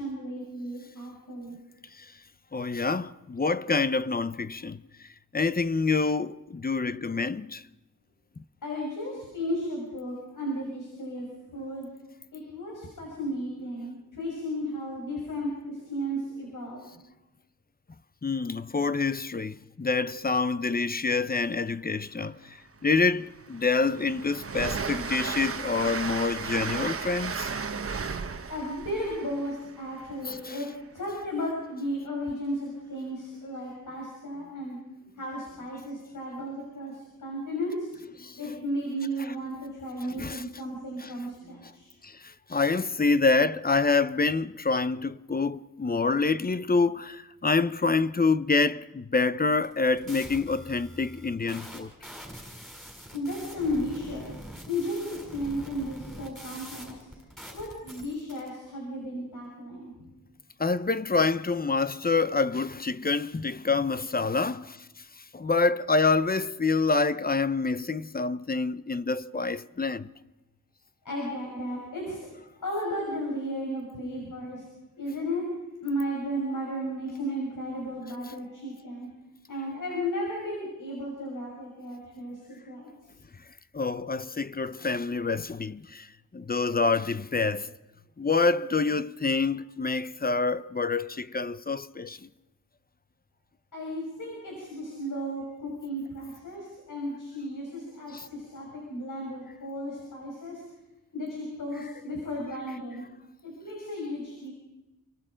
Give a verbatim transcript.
Oh, yeah? What kind of nonfiction? Anything you do recommend? I just finished a book on the history of food. It was fascinating, tracing how different cuisines evolved. Hmm, food history. That sounds delicious and educational. Did it delve into specific dishes or more general trends? A bit of both, actually. It talked about the origins of things like pasta and how spices traveled across continents. It made me want to try making something from scratch. I can see that I have been trying to cook more lately too. I'm trying to get better at making authentic Indian food. That's ambitious. Indian cuisine can be so complex. What dishes have you been tackling? I've been trying to master a good chicken tikka masala, but I always feel like I am missing something in the spice blend. I get that. It's all about the layering of flavors, isn't it? My grandmother makes an incredible butter chicken, and I've never been able to replicate her secrets. Oh, a secret family recipe. Those are the best. What do you think makes her butter chicken so special? I think it's the slow cooking process, and she uses a specific blend of whole spices that she toasts before blending. It makes a huge difference.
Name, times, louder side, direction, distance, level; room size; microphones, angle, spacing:
voice 1, 0.0-1.6 8.6-11.9 12.3-16.8 28.5-34.8 35.2-37.9 38.4-41.9 53.1-57.2 57.5-60.1 71.0-72.3 72.6-74.6 75.0-75.5 75.8-79.1 79.5-82.9 93.7-100.6 101.1-103.0 103.4-104.5, equal, 80° left, 6.4 m, -34 dB
voice 2, 2.5-4.8 5.3-7.6 18.2-27.5 30.3-30.6 38.2-38.6 40.2-40.4 41.0-41.1 42.0-51.9 60.6-64.8 65.3-70.1 83.7-86.1 86.3-87.7 88.2-92.3 98.1-98.2, left 4 dB, 30° left, 0.7 m, -27 dB
Train, 22.4-22.5 23.0-30.7, right 5 dB, 45° right, 1.1 m, -35 dB
sound 1, 49.5-58.5, equal, ahead, 6.4 m, -44 dB
29.0 x 24.0 x 5.2 m
wide cardioid pair, 115°, 31 cm